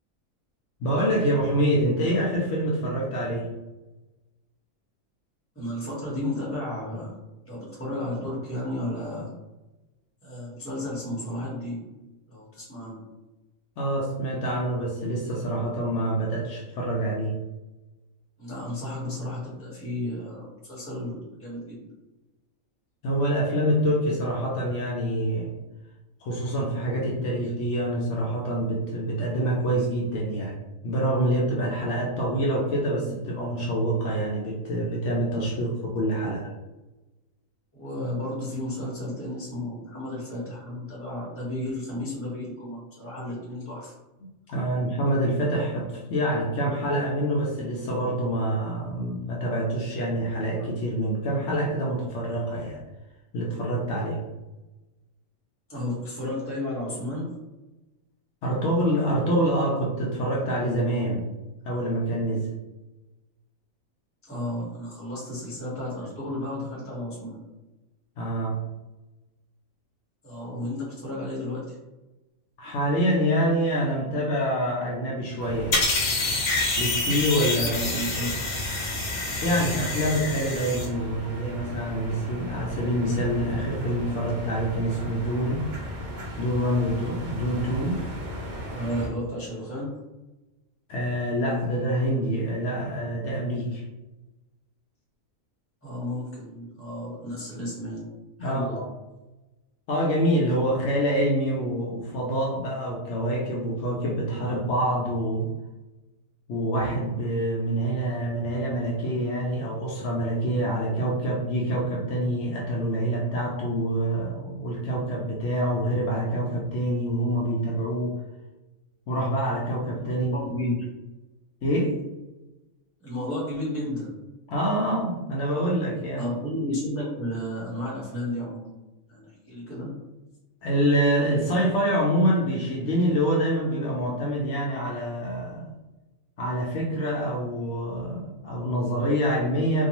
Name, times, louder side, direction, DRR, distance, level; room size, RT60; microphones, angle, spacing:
voice 1, 0.8-3.5 13.8-17.3 23.0-25.5 26.2-30.6 30.8-36.5 44.5-52.8 53.3-54.2 58.4-61.2 61.7-62.5 68.2-68.6 72.6-75.9 76.8-78.0 79.4-85.7 86.4-88.0 90.9-93.8 98.4-98.9 99.9-105.5 106.5-118.2 119.1-120.5 121.6-121.9 124.5-126.2 130.6-135.7 136.4-139.9, right 1 dB, 70° left, -3 dB, 0.8 m, -26 dB
voice 2, 5.5-7.1 7.4-9.3 10.2-11.8 12.3-13.0 18.4-21.9 37.7-43.9 55.7-57.3 64.2-67.4 70.2-71.8 77.6-78.4 88.7-90.0 95.8-98.1 98.4-98.8 120.3-120.8 123.0-124.1 126.2-128.7 129.1-129.9, left 1 dB, 15° left, -5 dB, 0.7 m, -33 dB
sound 1, 75.4-89.1, equal, 45° right, 0.7 m, -36 dB
sound 2, 75.7-80.9, left 3 dB, 90° left, 1.1 m, -27 dB
2.6 x 2.3 x 2.9 m, 1.1 s
omnidirectional pair, 1.4 m